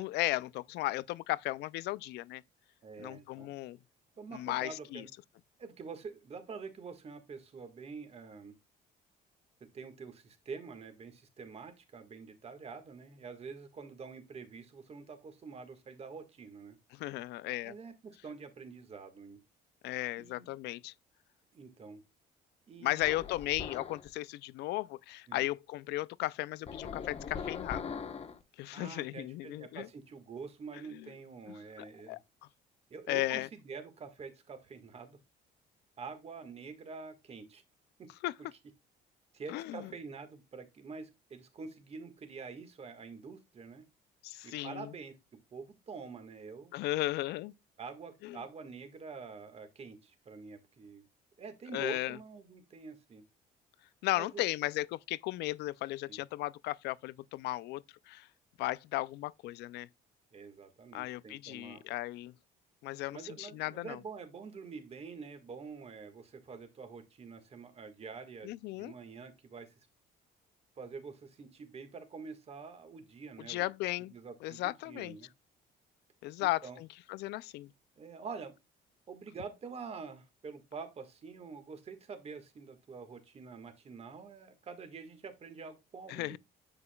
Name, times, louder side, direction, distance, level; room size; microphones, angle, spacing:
voice 1, 0.0-2.4 3.0-3.8 4.3-5.0 16.9-17.7 19.8-20.9 22.8-27.9 28.6-29.9 30.9-31.1 31.5-32.2 33.1-33.5 38.2-38.3 39.5-39.9 44.2-44.9 46.7-47.5 48.2-48.4 51.7-52.2 54.0-58.3 58.6-59.9 60.9-62.3 62.8-64.0 68.4-68.9 73.5-74.1 74.4-75.2 76.2-77.7 86.1-86.4, left 17 dB, 80° left, 0.4 m, -35 dB
voice 2, 2.8-3.5 4.2-5.1 5.6-8.5 9.7-16.8 17.6-19.4 20.2-20.5 21.5-22.0 22.7-23.0 25.3-25.5 28.7-32.2 32.9-35.2 36.0-37.6 38.0-38.1 39.3-43.8 44.4-45.2 45.5-46.7 47.8-51.1 51.4-53.2 54.1-54.4 56.1-56.2 60.3-61.8 63.1-69.7 70.8-73.7 74.1-75.3 76.4-76.8 78.0-78.5 79.1-86.4, right 5 dB, 35° right, 1.7 m, -46 dB
sound 1, 23.0-24.1 26.7-28.4, left 6 dB, 35° left, 1.1 m, -41 dB
9.7 x 7.7 x 2.3 m
cardioid pair, 110°, 17 cm